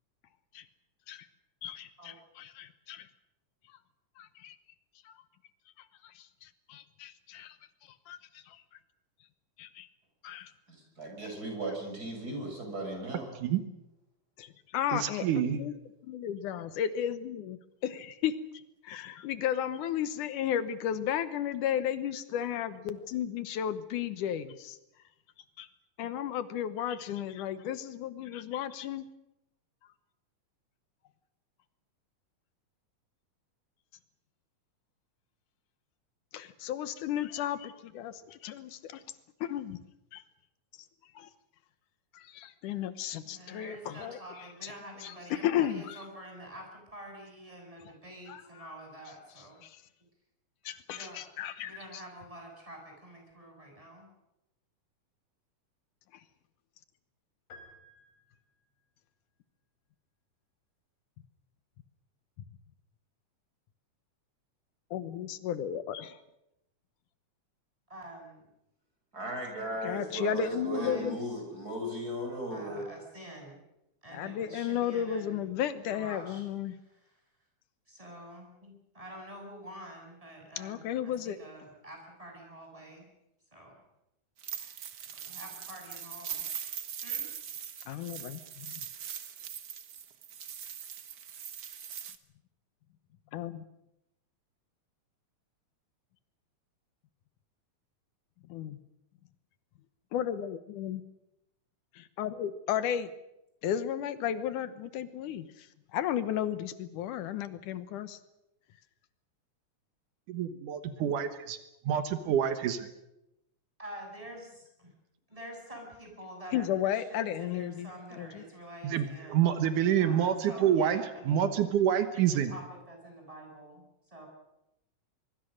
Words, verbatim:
I guess we watching T V with somebody now. Ah, Jones, it is because I'm really sitting here because back in the day they used to have the T V show P Js, and I'm up here watching it like this is what we was watching. So what's the new topic, you guys? Turn this down. Been up since three o'clock. We don't have anybody. It's over in the after party and the debates and all of that, so we don't, we don't have a lot of traffic coming through right now. Oh, that's where they are. Um, all right, guys. Gotcha. Well, I didn't know there was mosey on over. I didn't know there was an event that had one on. So I don't know who won, but um, okay, who was it? The after party hallway. So after party in hallway. Hmm? I don't know, right? Um. Mm. What are they? Um, are they? Are they Israelite? Like what are what they believe? I don't even know who these people are. I never came across. Multiple wives. Multiple wives. Uh, there's there's some people that. He's away. I didn't hear you. They, they believe in multiple wife, multiple wifism.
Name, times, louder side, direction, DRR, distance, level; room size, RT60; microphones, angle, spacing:
voice 1, 1.6-3.1 3.7-3.8 4.2-4.6 5.1-5.2 5.8-7.6 8.1-8.6 9.6-9.9 10.2-10.5 14.4-15.7 16.0-18.4 18.8-24.8 25.6-25.7 26.0-29.1 36.3-39.0 39.4-39.8 40.1-40.2 41.2-41.3 42.1-44.2 44.6-44.7 45.0-46.0 48.3-48.7 49.6-49.8 50.6-52.0 56.1-56.2 64.9-66.2 69.8-71.2 74.1-76.7 80.6-81.4 87.9-88.8 93.3-93.6 98.5-98.8 100.1-101.0 101.9-103.1 103.6-108.2 116.5-118.4, left 10 dB, 80° left, 13 dB, 2.5 m, -34 dB
voice 2, 10.7-13.3 69.1-72.9, right 1 dB, 30° right, 2 dB, 6.5 m, -36 dB
voice 3, 14.9-15.6 110.3-111.6 111.9-112.9 118.8-122.5, right 9 dB, 80° right, 9 dB, 2.8 m, -27 dB
voice 4, 43.2-49.6 50.9-51.2 51.6-54.1 67.9-68.5 69.8-71.4 72.5-73.6 74.0-75.5 75.8-76.5 76.7-77.2 77.9-83.0 83.5-83.8 85.1-86.4 87.0-87.2 113.8-114.9 115.3-119.5 120.0-121.5 122.1-124.3, right 1 dB, 10° right, 1 dB, 7.2 m, -47 dB
sound 1, 57.5-58.8, left 2 dB, 55° left, 4.5 m, -54 dB
sound 2, 84.4-92.2, right 8 dB, 60° right, 1.1 m, -41 dB
23.5 x 23.0 x 6.5 m, 0.87 s
omnidirectional pair, 3.6 m